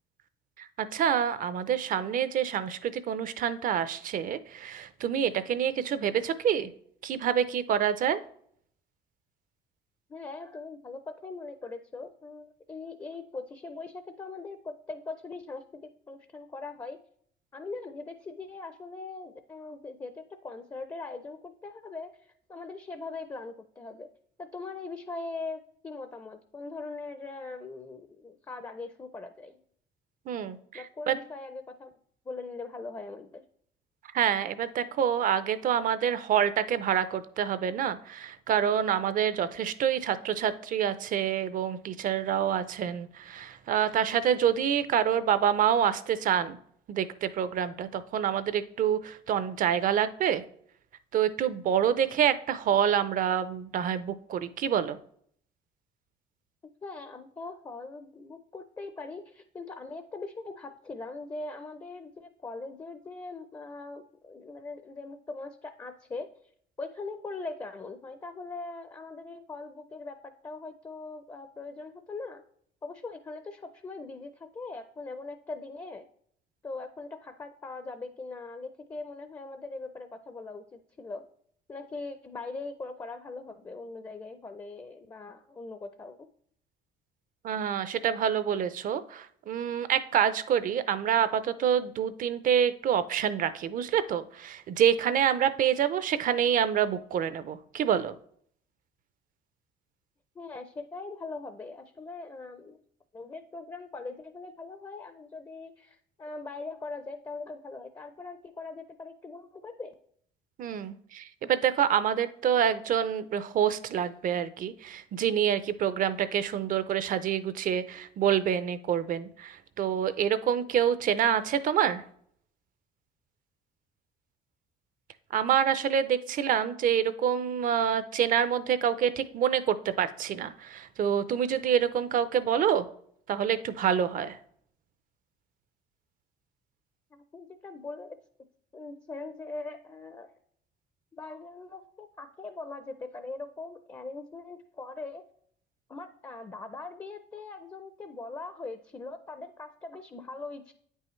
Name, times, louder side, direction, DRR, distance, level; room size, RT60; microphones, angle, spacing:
voice 1, 0.6-6.7 7.0-8.2 30.3-31.2 34.1-46.6 46.9-50.4 51.1-55.0 87.4-98.1 110.6-122.0 125.3-132.9 133.3-134.4, right 9 dB, 55° right, 14 dB, 0.5 m, -27 dB
voice 2, 10.1-17.0 17.5-24.1 24.4-29.6 30.7-31.9 32.3-33.4 56.8-66.3 66.8-72.4 72.8-76.0 76.6-81.2 81.7-86.3 100.4-102.8 103.1-109.9 137.1-138.2 138.7-140.3 141.1-145.2 145.9-150.7, left 3 dB, 20° left, 9 dB, 0.5 m, -41 dB
8.9 x 5.5 x 3.1 m, 0.64 s
cardioid pair, 110°, 17 cm